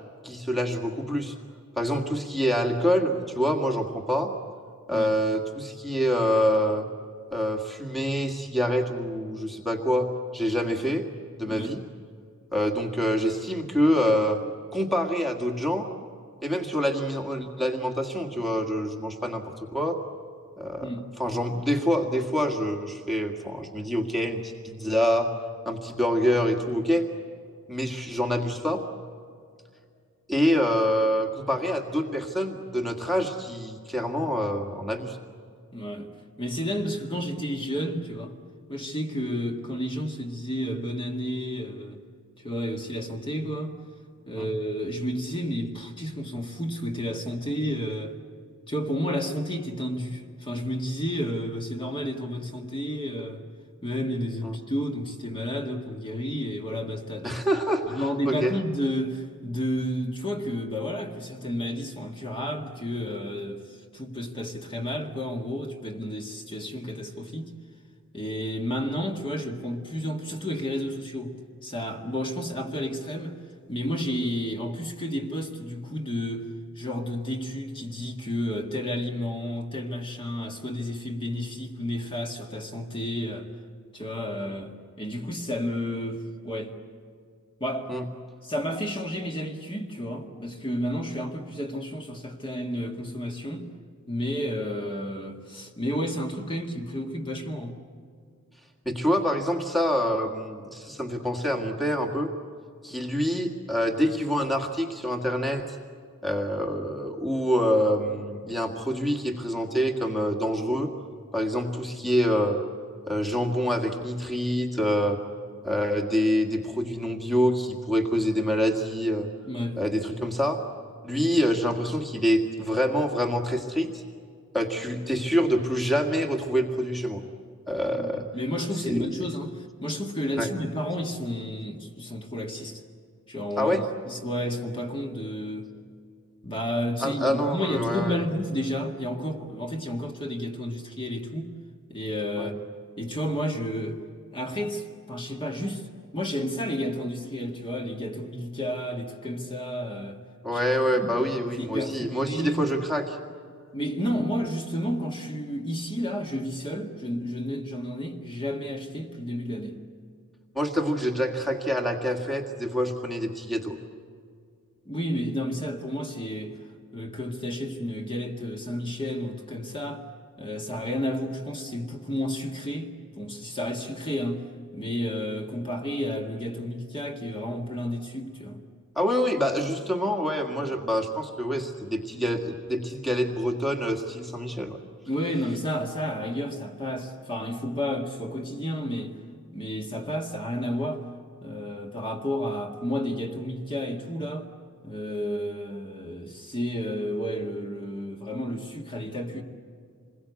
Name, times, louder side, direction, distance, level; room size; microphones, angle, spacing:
voice 1, 0.2-1.3 1.8-4.3 4.9-6.9 7.3-11.1 11.4-11.8 12.5-14.4 14.7-15.9 16.4-20.0 20.6-20.9 21.2-25.3 25.7-27.1 27.7-28.9 30.3-35.2 44.3-44.5 54.4-54.6 57.2-58.6 87.9-88.0 98.9-102.3 102.8-105.8 106.2-110.9 111.3-112.6 113.1-115.2 115.6-119.3 119.8-120.6 121.0-124.0 124.5-127.2 127.7-128.3 128.9-129.2 130.4-130.5 133.6-133.8 137.0-138.2 142.4-142.5 150.4-153.2 160.6-163.8 179.0-184.8, equal, ahead, 1.8 m, -26 dB
voice 2, 11.5-11.8 20.8-21.2 35.7-36.1 36.4-38.4 38.7-42.0 42.4-43.8 44.3-48.2 48.7-53.4 53.8-57.4 57.9-67.5 68.1-73.4 73.7-76.5 76.8-83.5 83.9-86.7 87.6-87.9 88.4-93.7 94.1-97.8 119.4-119.8 128.0-132.8 133.3-135.7 136.4-141.5 141.9-142.5 143.0-144.0 144.3-145.9 146.1-150.2 150.5-150.6 150.9-152.6 153.7-159.8 164.9-166.6 166.9-170.0 170.4-174.5 174.7-178.6 185.1-189.1 189.5-191.0 191.4-194.5 194.8-199.4, equal, 25° left, 1.9 m, -31 dB
27.0 x 21.5 x 8.3 m
head